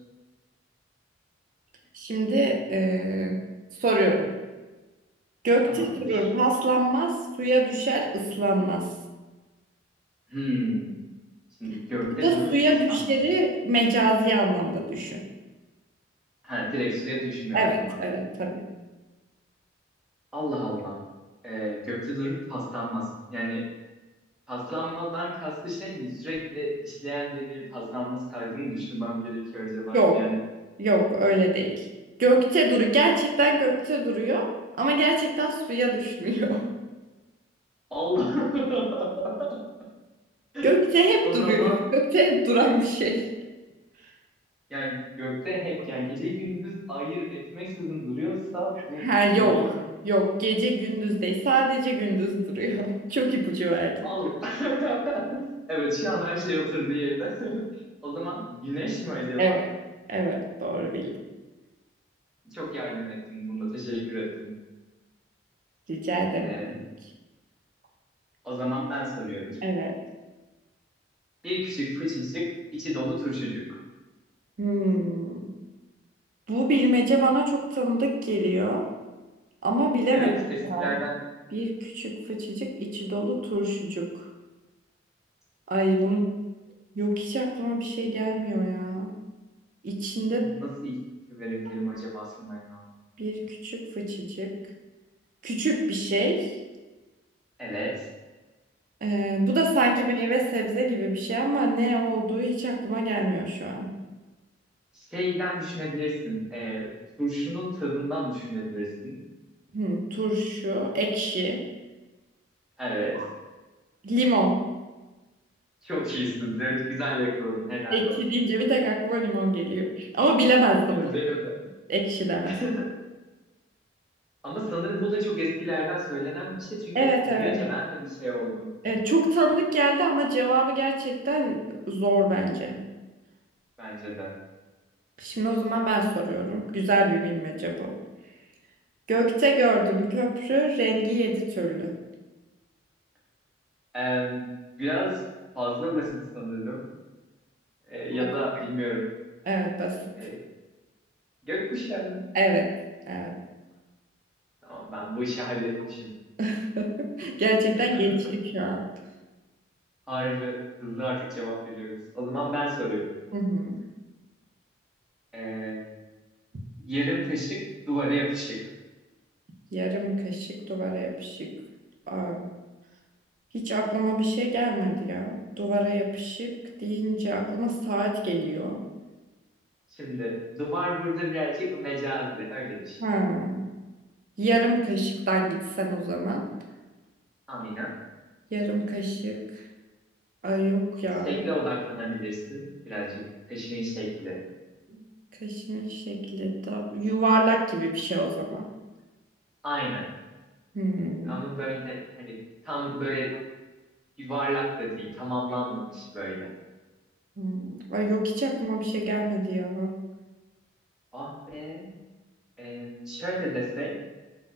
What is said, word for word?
Şimdi eee, soruyorum. Gökte Tamamdır. durur, paslanmaz, suya düşer, ıslanmaz. Hımm. Şimdi Burada gökte durur suya ama düşeri mecazi anlamda düşün. Ha, direkt suya düşmüyor o Evet, zaman. evet tabii. Allah Allah. Eee, gökte durur, paslanmaz. Yani paslanmadan kastı şey mi? Sürekli işleyen bir paslanmaz kaydını mı düşünmem gerekiyor acaba? Yani Yok, yok öyle değil. Gökte duruyor. Gerçekten gökte duruyor ama gerçekten suya düşmüyor. Allah! Gökte hep O duruyor. zaman Gökte hep duran bir şey. yani gökte hep yani gece gündüz ayırt etmeksizin duruyorsa bu Ha yok. zaman Yok gece gündüz değil. Sadece gündüz duruyor. Çok ipucu verdim. al Evet, şu an her şey oturdu yerine. O zaman güneş mi acaba? Evet. Evet doğru bildin. Çok yardım ettin bunda, teşekkür ederim. Rica ederim ne Eee, demek. o zaman ben soruyorum. Evet. Bir küçük fıçıcık, içi dolu turşucuk. Hmm. Bu bilmece bana çok tanıdık geliyor. Ama Evet, bilemedim ya. eskilerden Bir küçük fıçıcık içi dolu turşucuk. Ay bunun yok hiç aklıma bir şey gelmiyor ya. İçinde nasıl ipucu verebilirim acaba sana ya? bir küçük fıçıcık. Küçük bir şey. Evet. Ee, bu da sanki meyve sebze gibi bir şey ama ne olduğu hiç aklıma gelmiyor şu an. Şeyden düşünebilirsin, eee, turşunun tadından düşünebilirsin. Hmm, turşu, ekşi, Evet. limon. Çok iyisin. Evet, güzel yakaladın. Helal Ekşi olsun. deyince bir tek aklıma limon geliyor. Ama bilemezdim bunu. Benim de. Ekşi demez. Ama sanırım bu da çok eskilerden söylenen bir şey. Çünkü Evet duyunca evet. ben de bir şey oldum. Evet, çok tanıdık geldi ama cevabı gerçekten zor bence. Bence de. Şimdi o zaman ben soruyorum. Güzel bir bilmece bu. Gökte gördüm köprü, rengi yedi türlü. Emm, biraz fazla basit sanırım, eee, ya da bilmiyorum. Evet basit. Eee, gökkuşağı mı? Evet. Evet. Tamam, ben bu işi halletmişim. Gerçekten geliştik şu an. Harbi hızlı artık cevap veriyoruz. O zaman ben soruyorum. Hı hı. Eee, yarım kaşık duvara yapışık. Yarım kaşık duvara yapışık. Aa, hiç aklıma bir şey gelmedi ya. Duvara yapışık deyince aklıma saat geliyor. Şimdi duvar burada birazcık mecazi, öyle düşün. Ha. Yarım kaşıktan gitsem o zaman. Aynen. Yarım kaşık. Ay yok ya. Şekle odaklanabilirsin birazcık. Kaşığın şekli. Kaşığın şekli da yuvarlak gibi bir şey o zaman. Aynen. Hmm. Ama böyle hani tam böyle yuvarlak da değil, tamamlanmamış böyle. Hmm. Ay yok hiç aklıma bir şey gelmedi ya. Ah be! Eee, şöyle desek,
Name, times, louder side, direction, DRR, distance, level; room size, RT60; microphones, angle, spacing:
voice 1, 1.9-3.4 3.8-4.3 5.4-8.9 12.1-15.2 17.5-18.7 29.9-30.2 30.8-31.9 32.2-34.5 34.8-36.6 40.6-43.2 49.0-49.6 50.0-54.1 59.4-59.6 60.1-61.1 65.9-66.7 69.6-70.0 74.6-75.5 76.5-78.8 79.6-80.3 80.6-81.0 81.5-84.1 85.7-86.3 87.0-89.1 89.8-90.5 93.2-94.5 95.4-96.5 99.0-103.9 109.7-111.6 114.0-114.6 117.9-121.1 121.9-122.6 126.9-127.6 128.8-132.8 135.2-137.9 139.1-141.9 149.5-150.0 152.3-152.7 153.1-153.3 156.4-158.8 163.3-163.8 169.7-171.5 172.1-172.5 173.5-176.5 176.8-178.8 183.0-183.6 184.4-186.4 188.5-189.4 190.4-191.4 194.9-195.0 195.4-198.6 200.7-201.4 207.4-209.9, right 1 dB, 45° right, 2 dB, 0.4 m, -25 dB
voice 2, 10.3-10.9 11.6-13.1 16.4-18.0 20.3-21.0 21.4-23.0 23.3-23.6 24.5-30.4 37.9-39.1 39.4-39.5 40.5-40.7 41.2-41.8 44.7-49.1 49.3-49.7 54.0-57.6 58.0-59.6 62.5-64.5 66.3-66.8 68.4-69.6 71.4-72.4 72.7-73.8 80.1-81.2 90.4-91.0 91.3-92.8 97.6-98.0 104.9-106.9 107.2-109.2 112.8-113.1 115.8-118.1 120.9-121.5 122.5-122.9 124.4-126.9 127.4-128.7 133.8-134.3 143.9-144.5 144.8-145.1 145.5-146.1 146.3-146.8 147.9-149.0 150.2-150.4 151.4-152.2 154.6-156.1 157.9-158.0 160.1-163.2 165.3-166.0 166.8-167.6 167.9-168.6 179.9-183.0 187.5-187.9 191.2-193.2 193.5-194.4 199.6-200.1 201.3-202.3 202.6-203.3 204.2-206.5 211.1-211.9 212.6-213.9, equal, 5° right, -7 dB, 0.7 m, -31 dB
4.0 x 2.0 x 2.6 m, 1.1 s
head